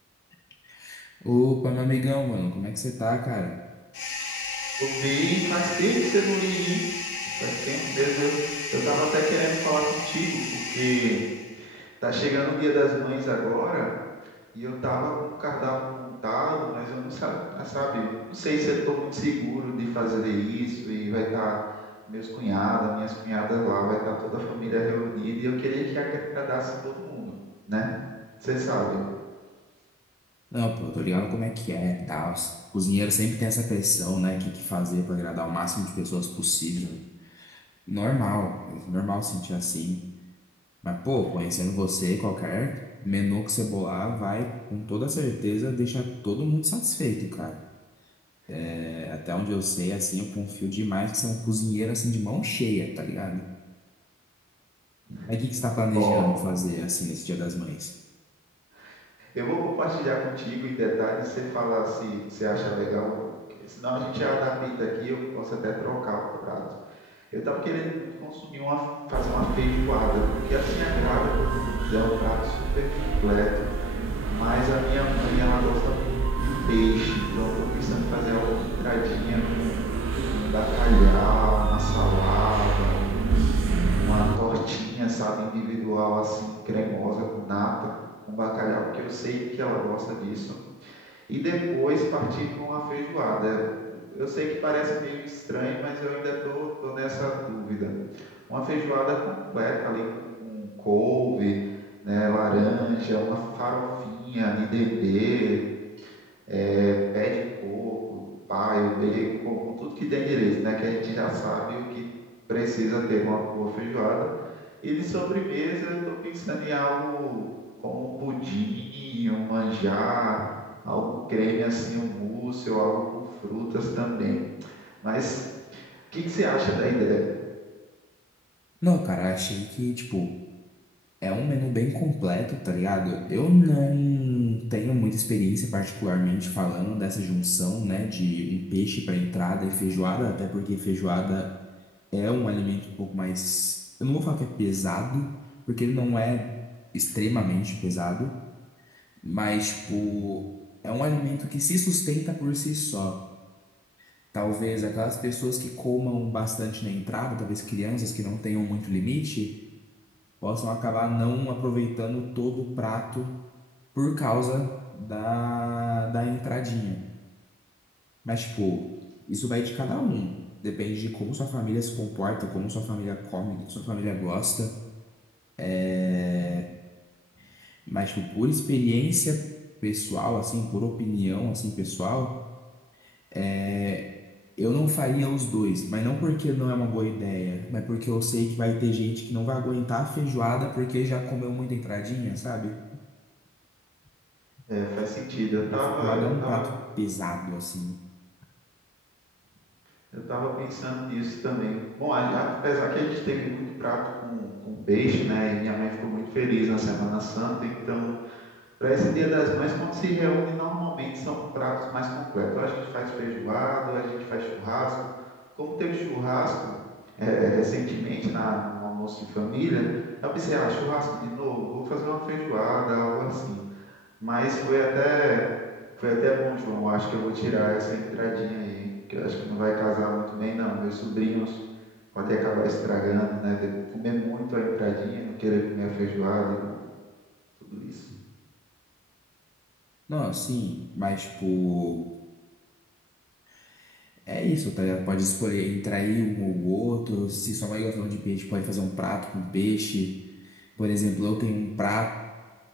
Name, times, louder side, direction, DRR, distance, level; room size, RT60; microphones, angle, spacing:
voice 1, 0.7-3.6 30.5-40.0 40.8-42.8 43.0-47.6 48.5-53.5 55.3-57.9 128.8-130.4 131.2-141.5 142.1-145.4 145.7-146.5 146.9-148.4 148.9-150.5 150.8-153.2 154.3-159.5 160.4-163.3 164.0-167.0 168.2-168.9 169.3-170.4 170.6-174.7 175.6-176.8 177.4-179.5 179.8-182.4 183.0-184.0 184.6-192.8 195.6-196.7 197.0-198.0 240.1-242.1 243.5-244.0 244.3-250.2 250.4-252.1, left 1 dB, 15° left, 4 dB, 0.4 m, -27 dB
sound 1, 3.9-11.7, left 4 dB, 60° left, 0.9 m, -33 dB
voice 2, 4.8-6.8 7.4-11.2 11.6-13.9 14.5-21.6 22.1-26.1 26.3-27.3 27.7-27.9 28.4-29.0 55.1-55.3 55.9-56.2 58.8-58.9 59.2-63.3 63.6-66.6 67.3-76.2 76.7-83.4 83.8-87.9 88.3-90.5 90.8-101.5 102.0-105.6 106.0-106.1 106.5-108.2 108.5-112.0 112.5-114.3 114.8-117.5 117.8-120.4 120.8-125.4 125.7-125.9 126.1-127.3 194.7-196.7 200.1-208.4 208.8-214.9 215.6-216.8 217.2-223.6 224.2-225.4 226.0-231.6 232.1-236.7 237.7-238.0, right 1 dB, 55° right, -3 dB, 2.0 m, -27 dB
sound 2, 69.1-84.4, right 4 dB, 70° right, 0.4 m, -25 dB
11.5 x 6.8 x 2.4 m, 1.4 s
head